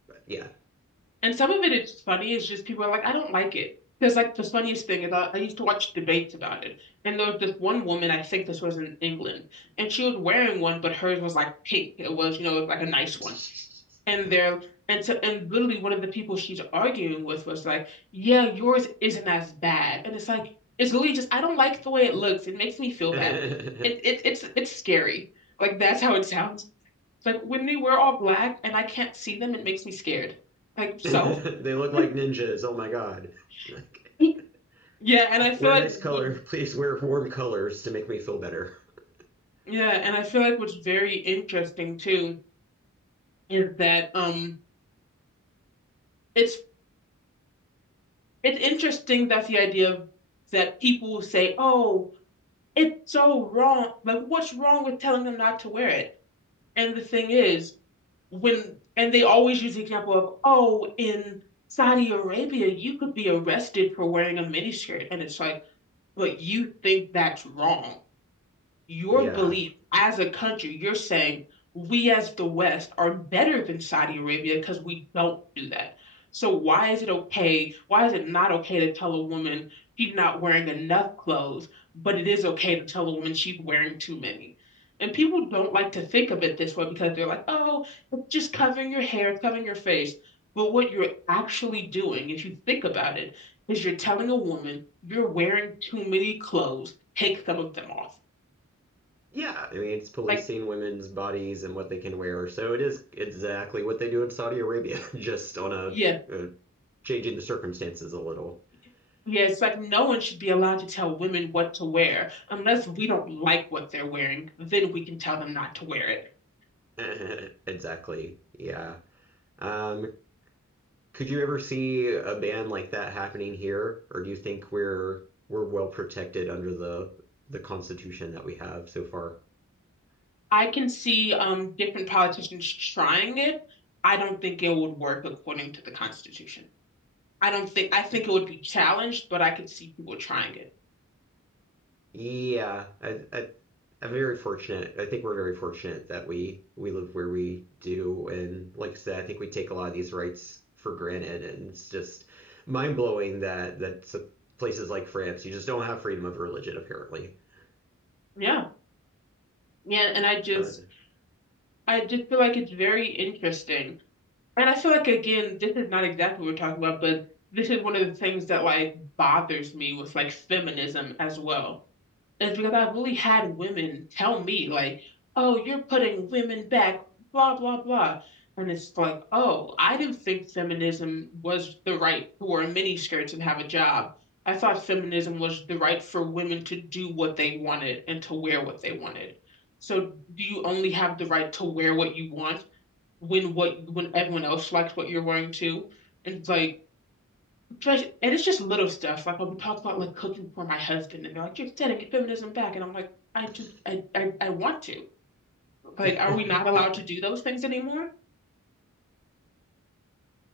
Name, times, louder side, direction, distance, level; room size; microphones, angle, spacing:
voice 1, 0.1-0.5 13.2-14.0 23.1-23.9 31.0-33.8 34.8-34.9 35.6-38.8 69.1-69.5 99.3-106.0 106.3-106.5 107.0-108.6 117.0-118.3 118.6-119.0 119.6-120.1 121.1-125.2 125.5-127.1 127.5-129.4 142.1-143.5 144.0-154.2 154.6-157.6 160.5-160.7 203.6-203.7 206.0-206.6, right 2 dB, 10° right, 0.6 m, -32 dB
voice 2, 1.2-3.7 4.0-6.7 7.0-13.3 14.1-14.6 14.9-20.4 20.8-23.3 23.8-25.2 25.6-26.6 27.2-30.3 30.8-31.3 31.9-32.0 33.6-33.7 34.2-34.3 35.0-36.2 39.7-42.3 43.5-44.5 46.3-46.6 48.4-50.0 50.5-52.0 52.8-56.0 56.8-57.7 58.3-58.7 59.0-61.4 61.7-65.5 66.2-67.9 68.9-71.4 71.7-75.9 76.3-81.7 81.9-84.5 85.0-88.0 88.3-90.1 90.6-98.1 100.3-100.4 105.9-106.1 109.3-116.2 130.5-133.5 134.0-135.2 135.5-135.7 135.9-136.6 137.4-140.6 158.4-158.6 159.9-160.6 161.9-163.9 164.6-167.2 167.5-171.7 172.4-175.1 175.4-176.9 177.3-178.1 178.6-184.1 184.5-189.3 189.8-192.6 193.2-195.8 196.2-196.7 197.8-203.0 203.3-205.0 206.0-208.1, left 2 dB, 35° left, 1.3 m, -25 dB
7.6 x 5.2 x 2.6 m
head